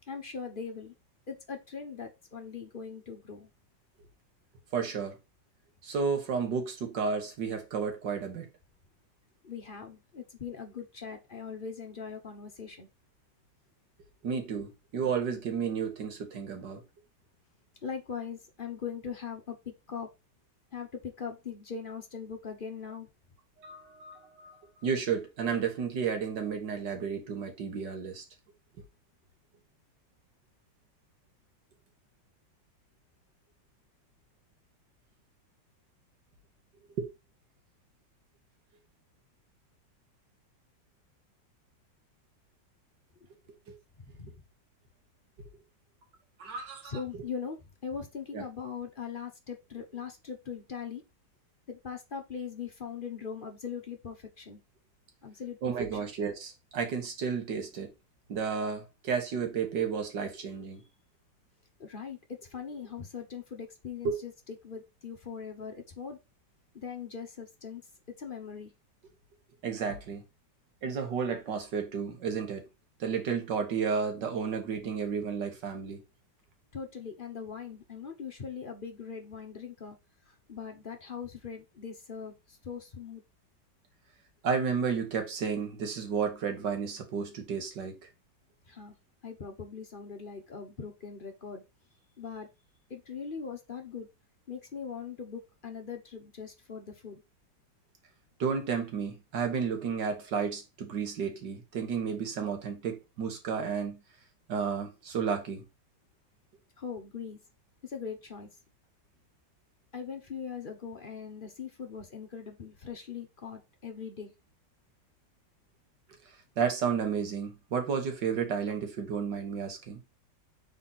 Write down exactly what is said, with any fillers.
I'm sure they will. It's a trend that's only going to grow. For sure. So, from books to cars, we have covered quite a bit. We have. It's been a good chat. I always enjoy a conversation. Me too. You always give me new things to think about. Likewise, I'm going to have a pick up have to pick up the Jane Austen book again now. You should, and I'm definitely adding the Midnight Library to my T B R list. So, you know, I was thinking Yeah. about our last trip, trip last trip to Italy. That pasta place we found in Rome, absolutely perfection. Absolute Oh my perfection. gosh, yes. I can still taste it. The Casio e Pepe was life changing. Right. It's funny how certain food experiences stick with you forever. It's more than just substance, it's a memory. Exactly. It's a whole atmosphere too, isn't it? The little tortilla, the owner greeting everyone like family. Totally. And the wine. I'm not usually a big red wine drinker, but that house red they serve so smooth. I remember you kept saying this is what red wine is supposed to taste like. Huh. I probably sounded like a broken record, but it really was that good. Makes me want to book another trip just for the food. Don't tempt me. I have been looking at flights to Greece lately, thinking maybe some authentic muska and uh, souvlaki. Oh, Greece is a great choice. I went few years ago and the seafood was incredible, freshly caught every day. That sounds amazing. What was your favorite island if you don't mind me asking?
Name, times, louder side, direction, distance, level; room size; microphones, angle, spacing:
voice 1, 0.1-0.9 1.3-3.5 9.4-12.9 17.8-20.1 20.7-23.1 43.2-43.3 44.1-44.3 46.8-51.0 51.7-54.6 55.2-55.6 55.9-56.1 61.8-66.2 66.7-67.8 68.2-68.7 76.7-80.0 80.3-83.2 88.7-88.9 89.2-91.6 92.2-92.5 92.9-94.1 94.5-97.2 106.8-107.4 107.8-108.5 109.9-114.3, left 6 dB, 40° left, 0.9 m, -41 dB
voice 2, 4.7-5.2 5.8-8.5 14.2-16.8 23.6-28.2 37.0-37.1 43.7-43.8 46.4-47.2 48.3-48.4 55.6-57.9 58.3-60.8 64.0-64.2 69.6-70.2 70.8-72.6 73.0-76.0 84.4-88.0 98.4-104.0 104.5-105.6 116.6-120.0, right 6 dB, 70° right, 2.0 m, -32 dB
4.2 x 4.2 x 5.5 m
omnidirectional pair, 2.0 m